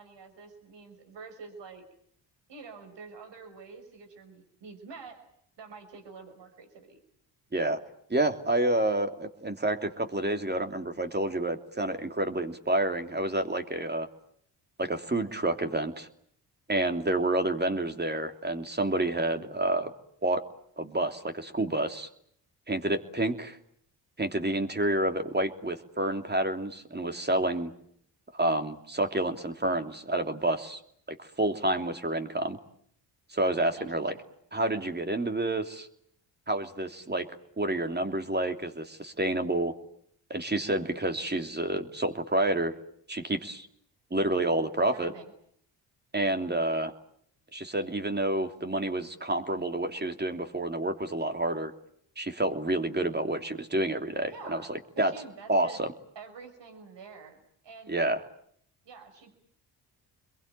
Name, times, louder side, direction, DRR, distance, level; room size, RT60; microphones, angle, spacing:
voice 1, 0.0-1.8 2.5-5.2 5.6-7.0 33.8-34.3 44.9-45.3 54.3-55.8 56.2-57.9 58.8-59.4, right 4 dB, 60° right, 5 dB, 5.6 m, -47 dB
voice 2, 8.1-14.1 14.8-16.1 16.7-19.9 20.2-20.4 20.8-22.1 22.7-23.6 24.2-27.7 28.3-30.8 31.2-32.6 33.3-34.1 34.5-35.9 36.5-37.3 37.6-39.7 40.3-42.8 43.1-43.7 44.1-45.1 46.1-46.9 47.5-51.7 52.2-55.1 55.5-55.9 57.9-58.2, right 1 dB, 20° right, 7 dB, 3.0 m, -29 dB
28.0 x 22.0 x 9.1 m, 0.67 s
hypercardioid pair, 55°, 48 cm